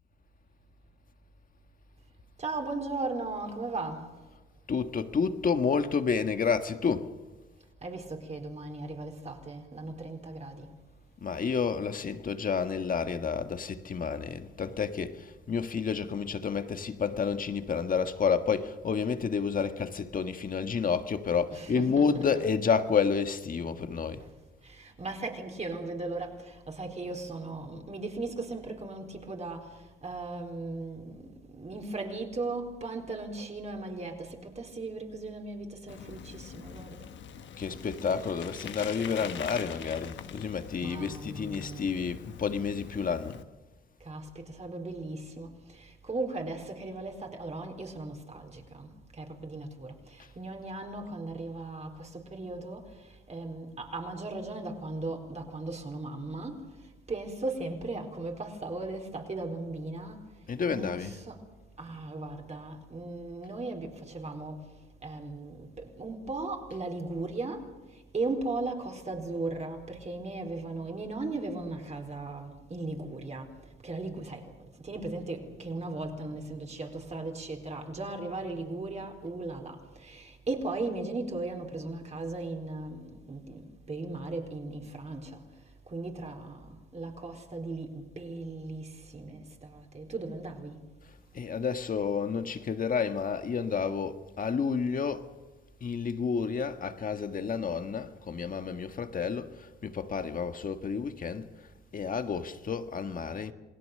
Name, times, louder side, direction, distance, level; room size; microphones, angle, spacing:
voice 1, 2.4-4.1 7.8-10.7 21.5-22.4 24.2-24.3 24.6-37.0 40.8-41.9 44.0-56.7 57.1-60.3 60.7-61.4 61.8-64.7 65.0-73.5 73.8-85.4 85.9-90.8, right 2 dB, 35° right, 4.3 m, -37 dB
voice 2, 4.7-7.1 11.2-24.2 37.6-43.4 50.2-50.3 60.5-61.2 91.3-95.3 95.8-101.5 101.9-103.5, left 6 dB, 45° left, 1.6 m, -30 dB
Bicycle, 35.9-43.4, left 9 dB, 70° left, 1.5 m, -44 dB
28.0 x 19.5 x 6.7 m
cardioid pair, 90°, 20 cm